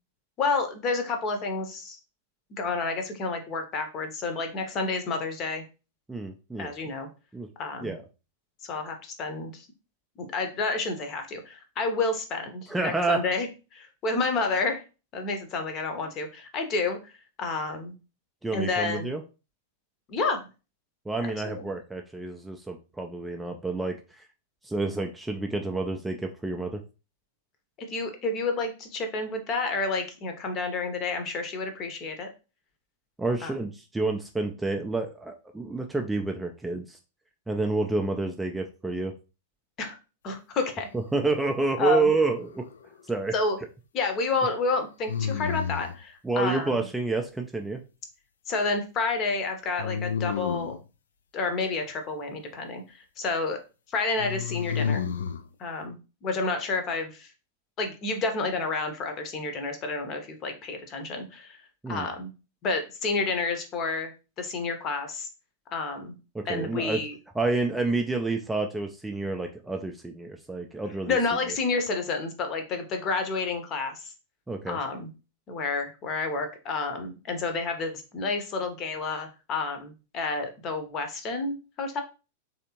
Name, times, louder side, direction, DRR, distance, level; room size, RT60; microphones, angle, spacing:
voice 1, 0.4-2.0 2.5-5.6 6.6-7.1 7.6-7.9 8.6-9.7 10.2-14.8 15.1-17.1 17.4-17.9 18.5-19.1 20.1-20.5 21.5-21.6 27.8-32.3 33.4-33.5 39.8-40.0 40.2-40.9 41.8-42.1 43.3-43.6 43.9-46.8 48.5-50.8 51.3-53.6 53.9-55.0 55.6-56.0 56.2-57.3 57.8-61.6 61.9-62.3 62.6-64.1 64.4-65.3 65.7-66.1 66.5-67.1 71.1-74.1 74.7-75.1 75.5-82.0, left 3 dB, 35° left, 6 dB, 0.8 m, -30 dB
voice 2, 6.1-6.7 7.3-7.5 7.8-8.0 12.7-13.3 18.4-19.2 21.1-24.2 24.6-26.8 33.2-37.0 37.5-39.1 40.9-42.6 43.0-43.4 46.2-47.8 61.8-62.1 66.3-67.0 67.3-71.2 74.5-74.8, right 3 dB, 5° right, 3 dB, 0.4 m, -29 dB
sound 1, 42.3-43.0 45.0-46.0 49.8-50.8 54.2-55.4, left 7 dB, 65° left, 0.3 m, -30 dB
3.3 x 2.8 x 2.8 m, 0.31 s
figure-of-eight pair, 95°, 0 cm